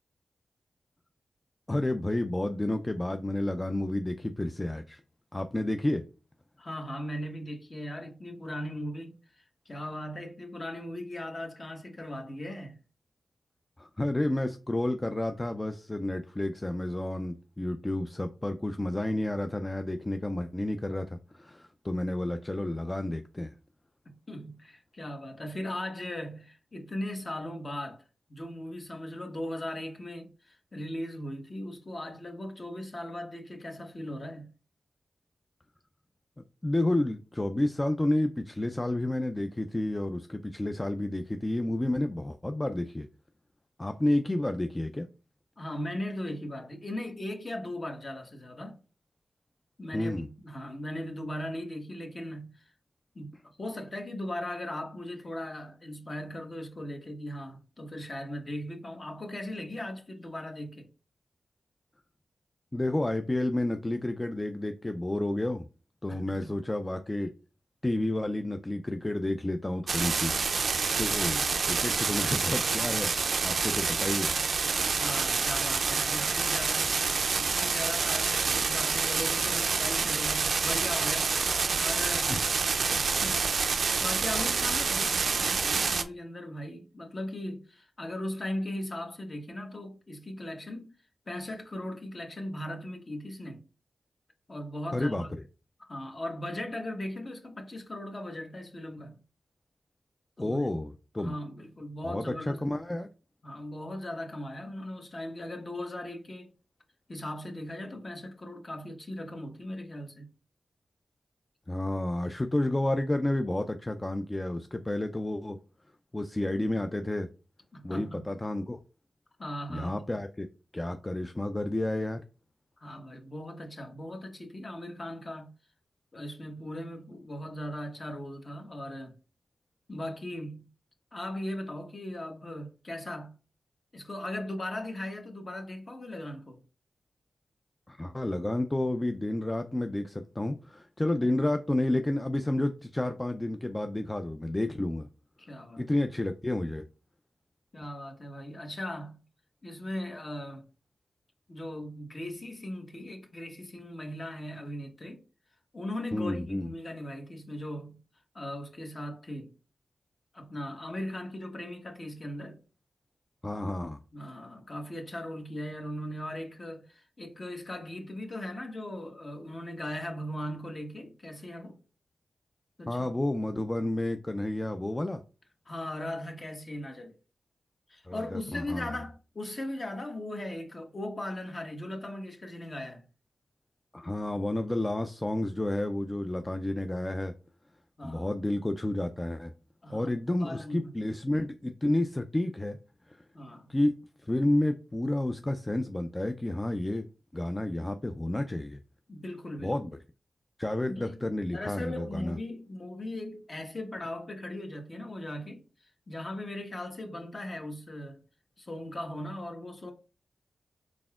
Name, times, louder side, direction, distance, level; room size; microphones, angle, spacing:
voice 1, 1.7-5.0 5.3-6.0 13.8-23.6 36.6-43.1 43.8-45.1 49.9-50.3 62.7-65.7 66.0-67.3 67.8-70.7 71.0-73.1 73.4-74.3 82.3-82.5 94.9-95.2 100.4-101.3 102.0-103.1 111.7-115.6 116.1-117.3 117.8-118.8 119.7-120.5 120.7-122.2 137.9-145.1 145.8-146.9 156.1-156.7 163.4-164.0 172.9-175.2 178.1-178.9 183.9-187.3 188.0-189.5 189.9-192.8 193.1-193.2 193.7-193.9 194.2-197.1 197.3-198.8 199.6-199.9 200.6-202.4, left 1 dB, 20° left, 0.3 m, -30 dB
voice 2, 6.6-12.8 24.0-34.5 45.6-48.8 49.8-52.6 53.1-53.3 53.6-60.9 66.1-66.6 71.0-71.3 74.9-82.3 82.9-83.4 83.7-90.9 91.3-93.6 94.5-95.3 95.9-99.2 100.4-100.7 101.2-102.7 103.4-106.5 107.1-110.3 117.7-118.3 119.4-120.0 122.8-125.5 126.1-129.1 129.9-130.7 131.1-133.4 133.9-136.6 141.2-141.3 145.4-145.8 147.7-149.2 149.6-150.7 151.5-155.2 155.7-158.0 158.3-159.6 160.3-162.6 164.1-171.8 172.8-173.2 175.7-177.1 177.9-183.0 188.0-188.3 189.8-190.1 190.4-190.9 193.3-193.7 199.1-199.7 200.9-201.2 201.5-208.2 208.6-209.9, left 1 dB, 45° left, 1.1 m, -38 dB
sound 1, 69.9-86.0, right 5 dB, 70° right, 0.4 m, -27 dB
4.0 x 3.6 x 2.3 m
cardioid pair, 60°, 0 cm